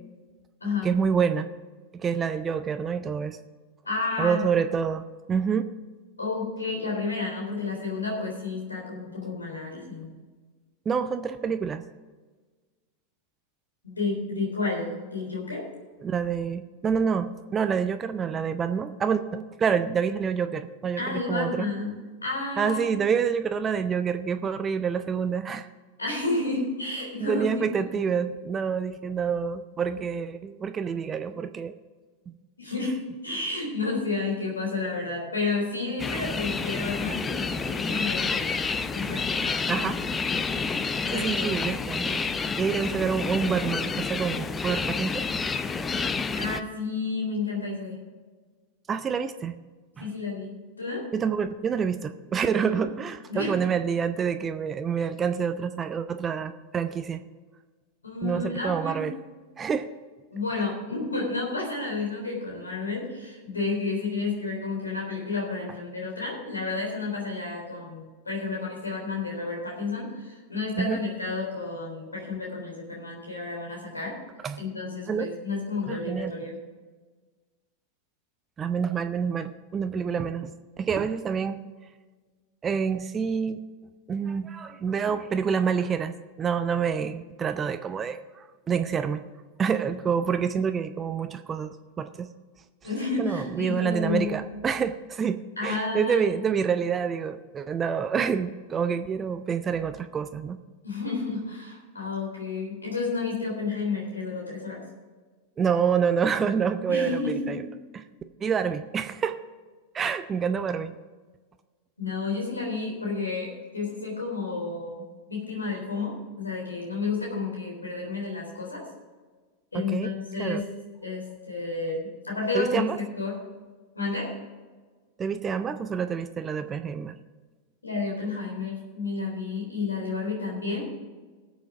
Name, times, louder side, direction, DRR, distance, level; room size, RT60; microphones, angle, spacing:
voice 1, 0.8-1.5 1.9-3.4 4.2-5.7 10.9-11.8 16.0-21.7 22.6-25.7 27.2-31.7 39.7-40.0 41.1-42.2 42.6-45.3 48.9-49.6 50.0-50.1 51.1-57.2 58.2-59.1 59.6-59.9 70.8-71.0 74.4-74.6 75.1-75.3 75.9-76.3 78.6-80.5 80.8-81.6 82.6-83.6 84.1-89.2 89.6-92.3 93.2-100.6 105.6-107.6 107.9-108.0 108.4-109.4 109.9-110.9 119.7-120.1 120.4-120.7 122.5-123.0 125.2-127.2, right 6 dB, 20° right, 8 dB, 0.7 m, -27 dB
voice 2, 3.9-4.5 6.2-10.1 13.8-15.6 21.0-21.9 22.2-22.9 26.0-27.7 32.6-32.9 33.2-39.9 41.0-41.6 46.3-48.0 50.0-51.0 52.6-52.8 53.3-53.5 58.0-59.0 60.3-74.1 74.6-76.6 92.8-94.4 95.6-96.2 100.8-104.8 106.9-107.5 112.0-118.8 119.7-120.7 121.0-123.4 124.0-124.3 127.8-130.9, left 3 dB, 75° left, -2 dB, 3.7 m, -31 dB
sound 1, 36.0-46.6, left 4 dB, 15° left, 0.6 m, -29 dB
19.0 x 7.3 x 3.8 m, 1.4 s
figure-of-eight pair, 90°, 0 cm